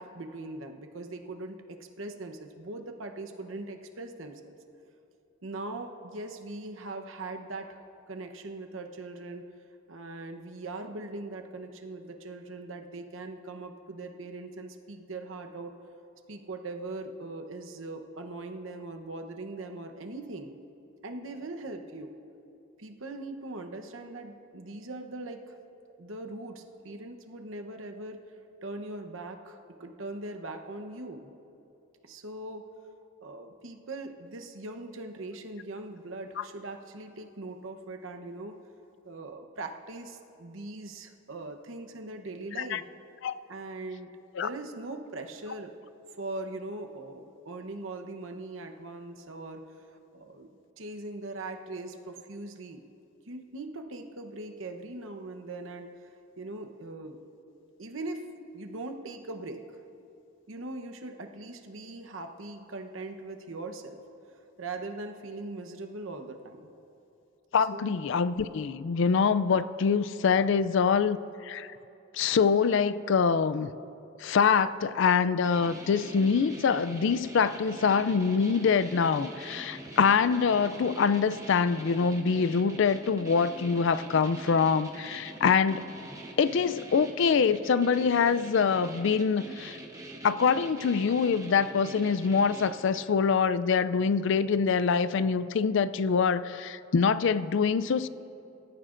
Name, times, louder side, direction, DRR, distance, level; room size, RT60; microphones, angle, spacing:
voice 1, 0.0-4.6 5.4-7.8 8.1-9.5 9.9-15.7 16.3-20.5 21.0-22.1 22.8-28.2 28.6-31.3 32.0-32.7 33.2-38.6 39.0-42.8 43.5-44.1 44.4-45.7 46.2-49.9 50.1-52.8 53.3-56.1 56.4-57.2 57.8-58.3 58.5-59.6 60.5-64.0 64.6-66.7 67.7-67.9, right 2 dB, 75° right, 5 dB, 1.0 m, -40 dB
voice 2, 67.5-71.2 71.4-71.7 72.1-73.7 74.2-85.9 86.4-89.8 90.2-98.1, left 6 dB, 65° left, 16 dB, 0.4 m, -25 dB
sound 1, 75.4-93.2, right 1 dB, 15° right, 1.1 m, -44 dB
24.0 x 13.5 x 2.6 m, 2.8 s
head